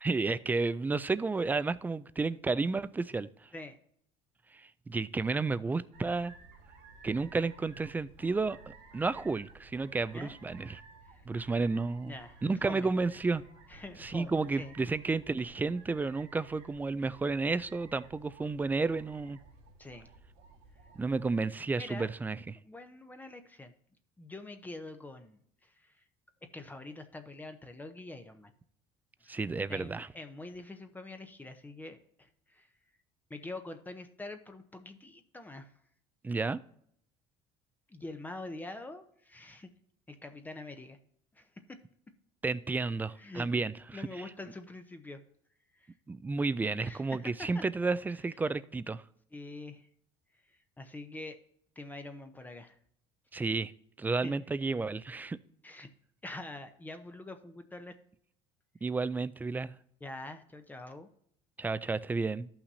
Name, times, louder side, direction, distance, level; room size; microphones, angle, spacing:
voice 1, 0.0-3.5 4.5-6.3 7.0-10.8 11.3-12.1 12.4-13.4 14.0-19.4 21.0-22.6 29.3-30.1 36.2-36.6 42.4-43.7 46.1-49.0 53.3-53.7 54.0-55.4 58.8-59.7 61.6-62.5, right 3 dB, 15° right, 0.3 m, -32 dB
sound 1, 5.9-21.2, right 3 dB, 85° right, 1.7 m, -55 dB
voice 2, 12.1-12.9 13.7-14.7 19.8-20.1 21.8-22.1 22.6-23.7 24.2-26.1 26.4-28.5 29.2-29.4 29.7-32.7 33.3-35.7 37.9-39.7 40.1-41.0 41.3-41.8 43.2-43.5 43.9-45.2 45.7-45.9 46.8-47.6 49.3-49.9 50.3-51.4 51.8-52.8 54.1-54.3 55.6-55.9 56.2-58.0 60.0-61.1, left 2 dB, 10° left, 0.7 m, -45 dB
13.5 x 5.8 x 2.7 m
cardioid pair, 110°, 14 cm